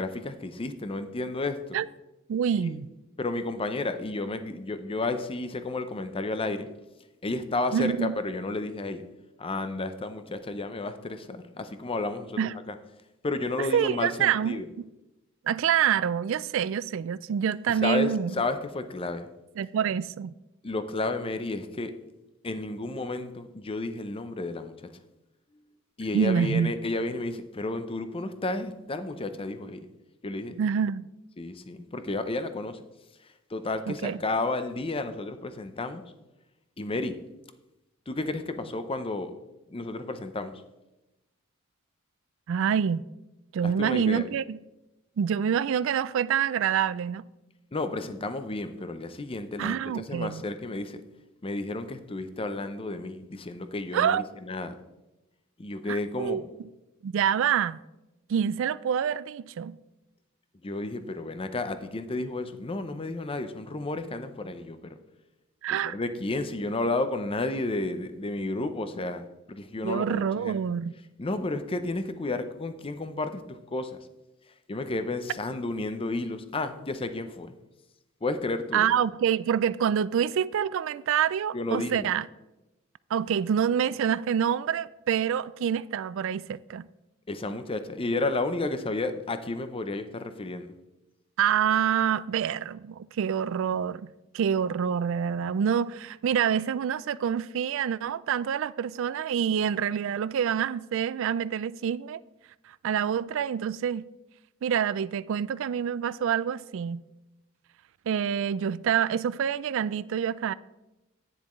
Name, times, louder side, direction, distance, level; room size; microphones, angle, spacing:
voice 1, 0.0-1.8 2.6-2.8 3.2-6.7 7.2-9.0 9.4-12.4 12.7-12.8 13.2-14.7 17.8-19.3 20.6-21.9 22.4-24.9 26.0-29.8 30.2-30.6 31.4-32.8 33.5-36.0 36.8-37.2 38.1-39.3 39.7-40.6 43.6-44.3 47.7-51.0 51.4-54.8 55.6-56.5 60.6-65.0 65.7-70.6 71.2-74.0 74.7-77.5 78.2-78.9 81.5-82.1 87.3-90.7, left 2 dB, 25° left, 0.6 m, -32 dB
voice 2, 2.3-2.9 7.7-8.2 12.4-12.6 13.7-14.8 15.4-18.3 19.6-20.3 26.1-26.7 30.6-31.1 33.9-34.2 42.5-43.0 43.5-44.6 45.2-47.3 49.6-50.4 53.9-54.2 55.9-56.4 57.0-57.8 58.3-59.8 65.6-66.0 69.8-70.9 78.7-82.3 83.1-86.9 91.4-94.1 94.3-102.2 102.7-104.0 104.6-107.0 108.1-110.5, right 8 dB, 70° right, 0.3 m, -26 dB
10.5 x 9.9 x 3.1 m
head